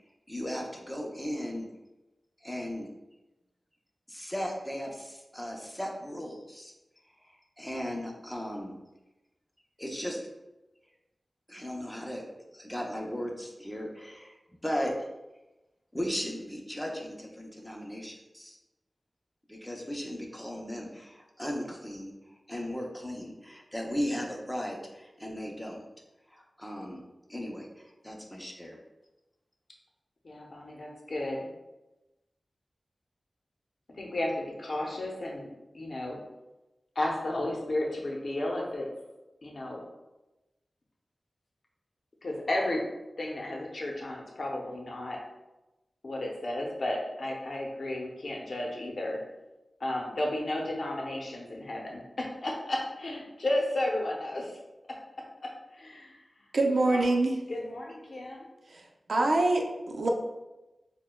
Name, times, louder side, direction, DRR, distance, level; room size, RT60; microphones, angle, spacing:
voice 1, 0.3-1.7 2.4-2.9 4.1-6.7 7.2-8.7 9.8-10.2 11.5-12.3 12.5-14.4 14.6-15.1 15.9-18.6 19.5-22.1 22.5-25.9 26.3-27.0 27.3-28.8, equal, 5° left, 0 dB, 0.7 m, -36 dB
voice 2, 30.2-31.5 34.0-35.5 35.7-36.2 37.0-38.9 39.4-39.8 42.2-42.8 43.2-45.2 46.0-49.2 49.8-54.5 54.9-55.0 55.4-56.1 56.9-57.1 57.5-58.5, left 1 dB, 65° left, -1 dB, 0.7 m, -33 dB
voice 3, 56.5-57.4 59.1-60.1, right 2 dB, 70° right, 1 dB, 0.5 m, -25 dB
6.2 x 2.2 x 2.2 m, 1.0 s
wide cardioid pair, 70°, 0 cm